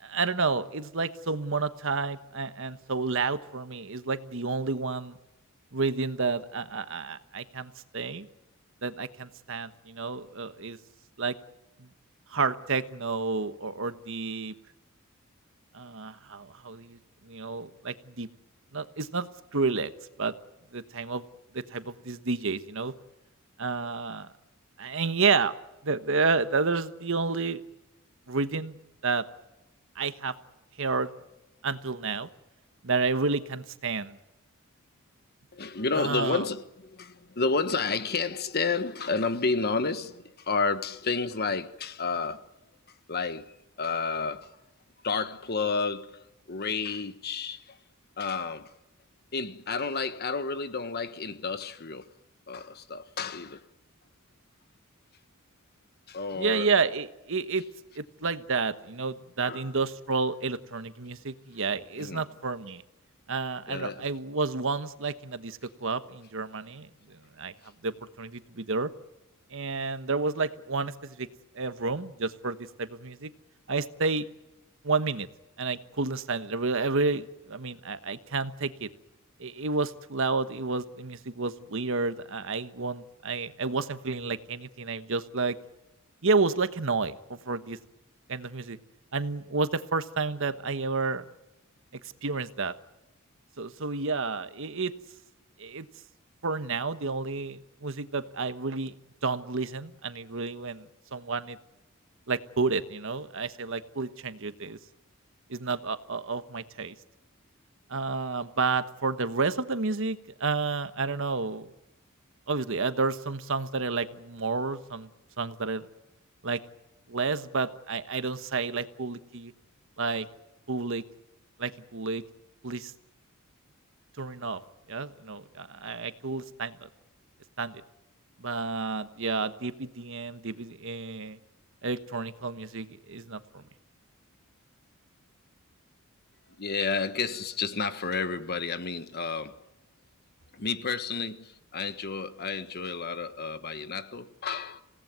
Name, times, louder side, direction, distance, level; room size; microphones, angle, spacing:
voice 1, 0.0-5.2 5.7-8.3 8.8-10.8 11.2-11.3 12.3-14.5 15.7-17.0 17.2-18.3 18.7-19.9 20.2-20.3 20.7-21.2 21.5-22.9 23.6-24.3 24.8-25.5 25.8-27.6 28.3-28.8 29.0-29.2 30.0-30.3 30.8-31.1 31.6-32.3 32.8-34.2 36.0-36.4 56.4-57.6 58.0-62.8 63.3-67.5 67.8-68.9 69.5-71.3 71.5-73.3 73.7-74.3 74.8-75.3 75.6-78.9 79.4-85.6 86.2-87.8 88.3-88.8 89.1-91.2 92.2-92.7 93.6-94.9 95.6-95.9 96.4-98.9 99.2-101.6 102.3-104.8 105.5-106.9 107.9-111.7 112.5-115.1 115.4-115.8 116.4-116.6 117.1-119.5 120.0-120.3 120.7-121.0 121.6-122.2 122.6-122.9 124.2-124.6 124.9-126.9 127.6-127.8 128.4-131.4 131.8-133.6, right 4 dB, 65° right, 1.2 m, -30 dB
voice 2, 35.5-42.5 43.1-44.5 45.0-47.8 48.2-48.7 49.3-52.1 52.5-53.6 56.1-56.7 59.4-59.7 61.9-62.2 63.7-64.1 136.6-139.6 140.5-144.8, left 4 dB, 50° left, 1.4 m, -31 dB
27.5 x 18.0 x 9.4 m
head